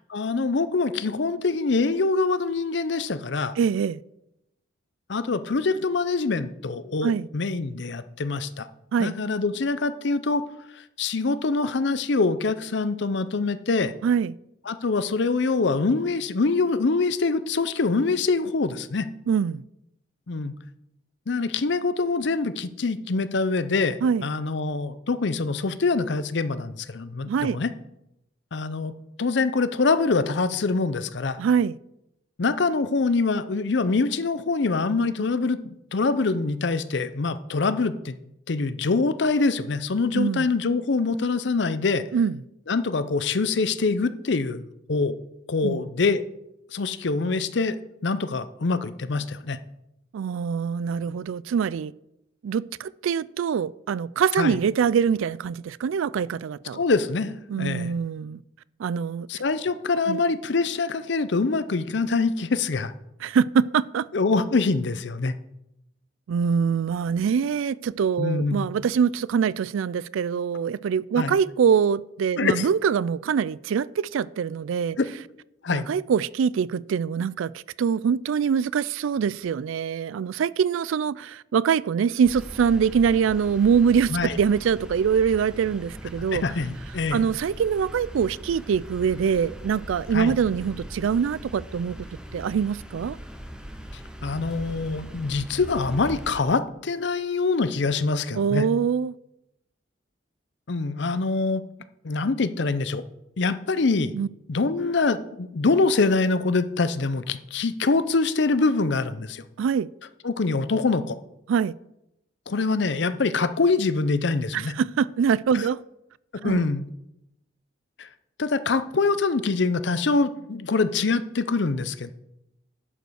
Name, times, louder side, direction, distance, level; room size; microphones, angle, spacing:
voice 1, 0.1-3.5 5.1-8.7 9.0-10.5 11.0-13.9 14.7-19.1 20.3-20.5 21.3-27.7 28.5-28.9 29.2-31.4 32.4-38.2 38.5-42.0 42.7-45.2 45.5-46.2 46.7-47.8 48.0-49.6 54.4-54.6 56.7-57.9 59.3-62.9 64.1-65.3 68.2-68.7 71.2-71.4 72.4-72.7 75.0-75.1 75.6-75.9 84.1-84.4 86.3-87.2 90.1-90.4 94.2-98.7 100.7-101.6 102.0-103.0 103.4-104.1 104.5-109.4 110.2-111.2 112.5-114.7 115.5-115.6 116.3-116.8 118.0-118.1 118.4-122.1, left 3 dB, 65° left, 0.6 m, -24 dB
voice 2, 3.6-4.0 7.0-7.3 8.9-9.1 14.0-14.3 19.3-19.6 24.0-24.3 27.3-27.6 31.4-31.8 40.1-40.5 42.1-42.3 45.6-45.8 50.1-51.9 52.4-56.8 57.5-58.4 58.8-59.4 60.1-60.2 63.2-64.1 66.3-75.0 75.7-77.5 77.8-86.4 87.1-92.0 92.3-93.2 98.4-99.1 104.1-104.3 109.6-109.9 111.5-111.7 114.5-115.8 116.4-116.7, right 7 dB, 85° right, 0.3 m, -24 dB
sound 1, 82.3-96.4, equal, 5° right, 0.7 m, -40 dB
11.0 x 5.4 x 6.3 m
head